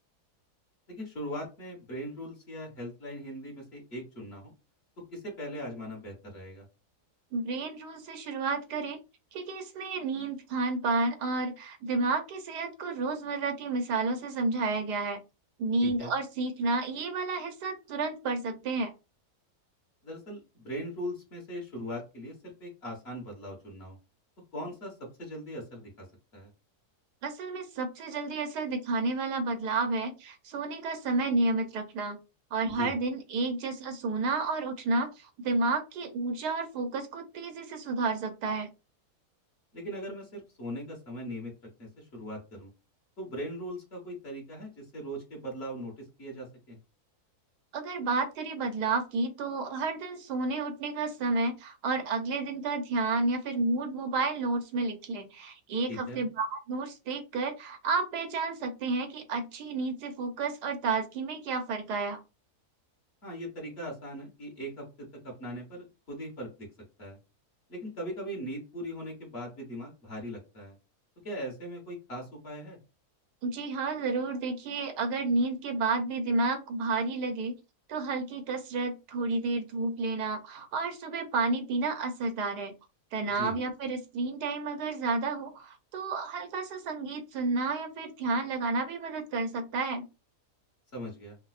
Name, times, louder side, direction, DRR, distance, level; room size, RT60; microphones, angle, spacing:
voice 1, 0.9-4.5 5.1-6.6 15.8-16.1 20.0-24.0 24.5-24.9 25.2-26.0 26.3-26.5 32.8-32.9 39.7-41.5 41.8-42.7 43.2-46.8 55.9-56.2 63.2-64.8 65.2-66.5 67.0-67.2 67.7-70.7 71.2-72.8 83.3-83.6 90.9-91.4, equal, 40° left, 0 dB, 1.5 m, -39 dB
voice 2, 7.3-9.0 9.3-15.2 15.6-18.9 27.2-32.2 32.5-38.7 47.7-62.2 73.4-77.6 77.9-82.7 83.1-90.1, right 3 dB, 90° right, 6 dB, 1.4 m, -31 dB
5.2 x 2.1 x 2.4 m, 0.27 s
omnidirectional pair, 1.7 m